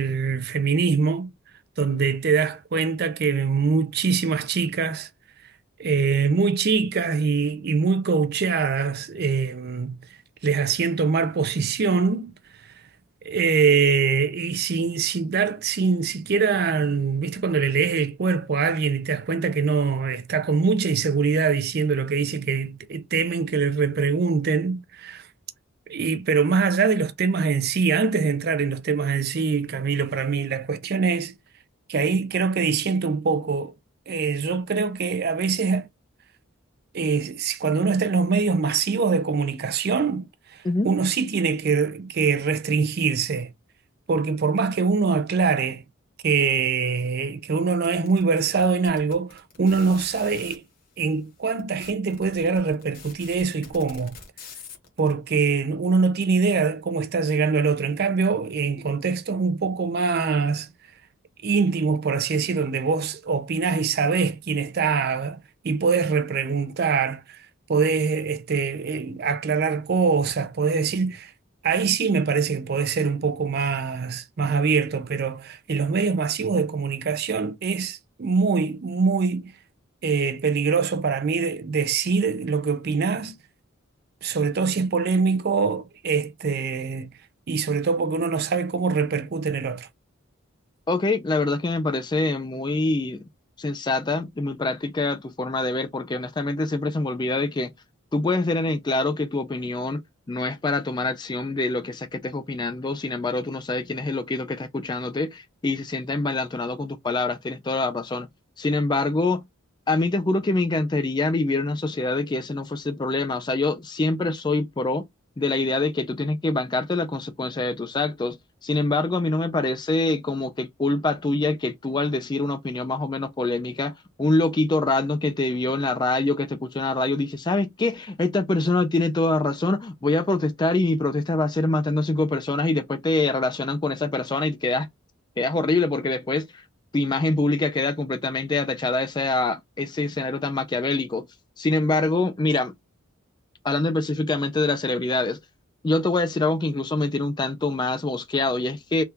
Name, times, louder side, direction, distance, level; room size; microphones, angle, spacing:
voice 1, 0.0-1.3 1.8-5.1 5.8-10.0 10.4-12.3 12.6-12.7 13.2-25.3 25.9-31.3 31.9-33.7 34.1-35.9 36.9-43.5 44.1-45.8 46.2-50.6 51.0-54.2 55.0-60.7 61.4-65.4 65.6-67.4 67.7-71.3 71.6-79.5 80.0-83.4 84.2-87.1 87.5-89.9, right 5 dB, 50° right, 0.4 m, -23 dB
sound 1, 47.7-50.6 51.2-51.3 51.6-55.1, left 5 dB, 45° left, 1.0 m, -45 dB
voice 2, 90.9-93.3 93.6-97.7 98.1-100.0 100.3-108.3 108.6-109.4 109.9-115.1 115.4-118.4 118.6-123.9 124.2-134.9 135.4-136.6 136.9-141.3 141.6-142.7 143.6-145.4 145.8-149.0, left 2 dB, 20° left, 0.3 m, -25 dB
3.5 x 2.3 x 2.7 m
head